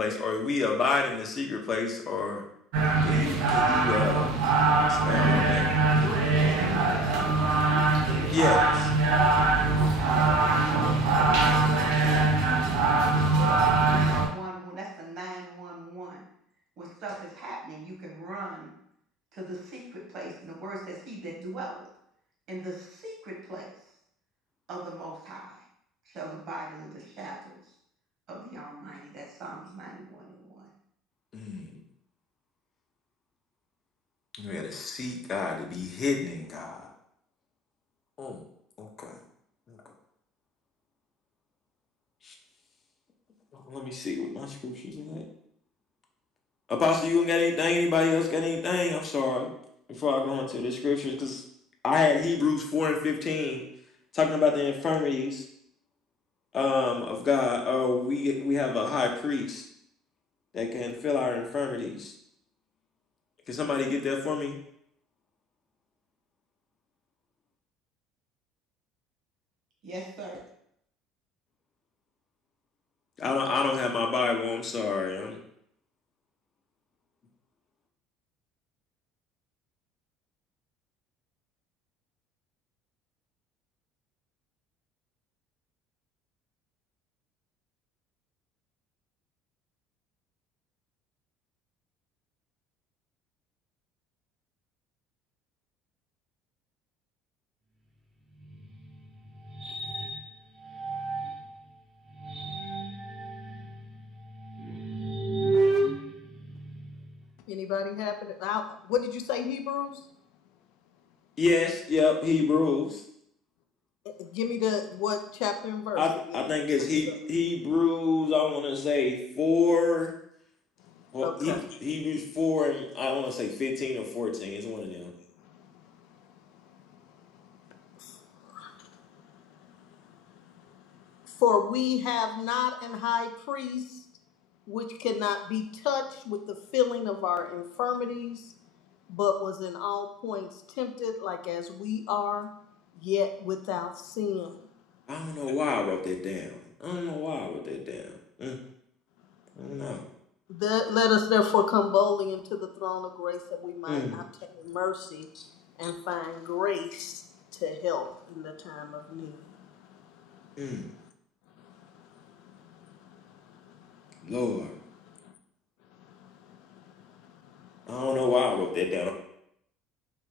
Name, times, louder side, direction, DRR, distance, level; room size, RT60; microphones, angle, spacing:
voice 1, 0.0-2.4 3.0-4.3 4.9-5.7 8.3-8.9 31.3-31.7 34.4-36.9 38.2-38.4 38.8-39.2 42.2-42.3 43.5-45.2 46.7-49.5 49.9-51.4 51.8-53.6 54.1-55.5 56.5-59.6 60.5-62.1 63.5-64.6 73.2-75.4 111.4-113.0 116.0-120.1 121.1-125.1 145.1-148.1 148.4-148.6 149.6-150.0 153.9-154.2 160.6-160.9 164.2-164.7 167.9-169.1, left 4 dB, 35° left, 2 dB, 0.6 m, -28 dB
sound 1, 2.7-14.3, right 3 dB, 85° right, 0.7 m, -23 dB
voice 2, 5.7-7.8 9.1-12.3 13.4-16.3 16.8-18.7 19.3-21.9 22.5-23.7 24.7-25.6 26.0-27.7 28.3-30.7 69.8-70.4, right 1 dB, 55° right, -2 dB, 1.3 m, -40 dB
sound 2, 98.4-101.5 102.1-107.2, right 2 dB, 20° right, 0.7 m, -32 dB
voice 3, 107.5-110.0 114.1-116.0 116.3-116.5 117.1-117.2 121.2-121.6 128.0-128.2 128.4-128.7 131.4-134.0 134.7-138.5 139.1-140.5 140.8-142.5 143.0-144.6 150.5-154.2 154.5-155.3 155.8-157.2 157.5-159.4, left 8 dB, 80° left, 8 dB, 0.3 m, -29 dB
3.4 x 2.9 x 3.2 m, 0.71 s
cardioid pair, 130°, 0 cm